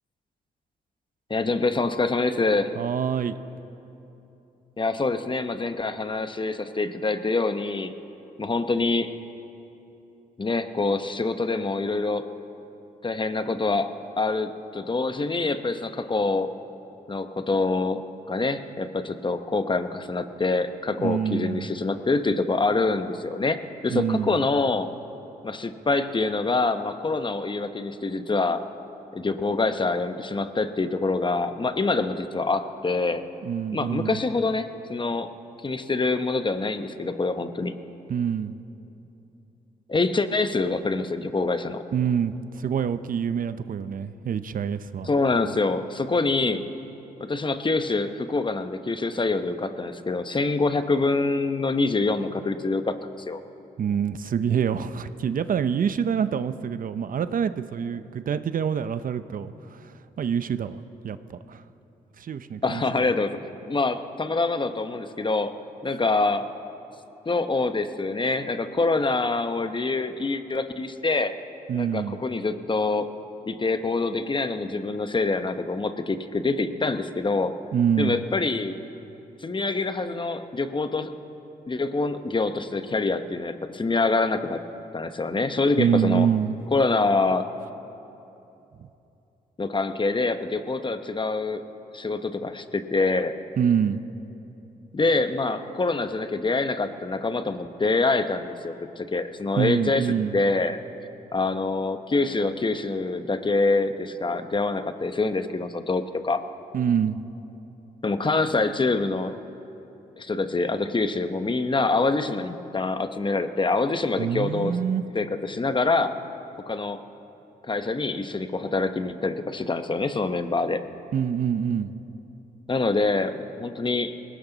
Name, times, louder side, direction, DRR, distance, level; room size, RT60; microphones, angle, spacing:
voice 1, 1.3-2.7 4.8-7.9 8.4-9.1 10.4-12.3 13.0-13.9 14.2-16.5 17.1-18.0 18.3-23.6 23.8-24.9 25.4-28.6 29.1-33.2 33.7-35.3 35.6-37.7 39.9-41.8 45.1-46.6 47.2-53.4 62.6-63.4 63.7-65.5 65.8-66.4 67.3-71.3 71.7-73.1 73.5-77.6 78.0-78.8 79.4-81.1 81.7-84.6 84.9-86.3 86.7-87.5 89.6-91.6 91.9-93.3 94.9-100.1 100.3-100.8 101.3-106.4 108.0-109.4 110.2-114.7 115.1-116.1 116.7-117.0 117.7-120.8 122.7-124.1, left 3 dB, 30° left, 9 dB, 1.0 m, -25 dB
voice 2, 2.8-3.3 21.0-21.7 23.9-24.4 33.4-34.2 38.1-38.6 41.9-45.1 53.8-61.6 62.2-63.0 71.7-72.2 77.7-78.2 85.8-86.6 88.8-88.9 93.6-94.0 99.6-100.3 106.7-107.2 114.2-115.0 121.1-121.9, right 8 dB, 60° right, 12 dB, 0.6 m, -26 dB
20.0 x 17.5 x 4.0 m, 2.9 s
cardioid pair, 60°, 16 cm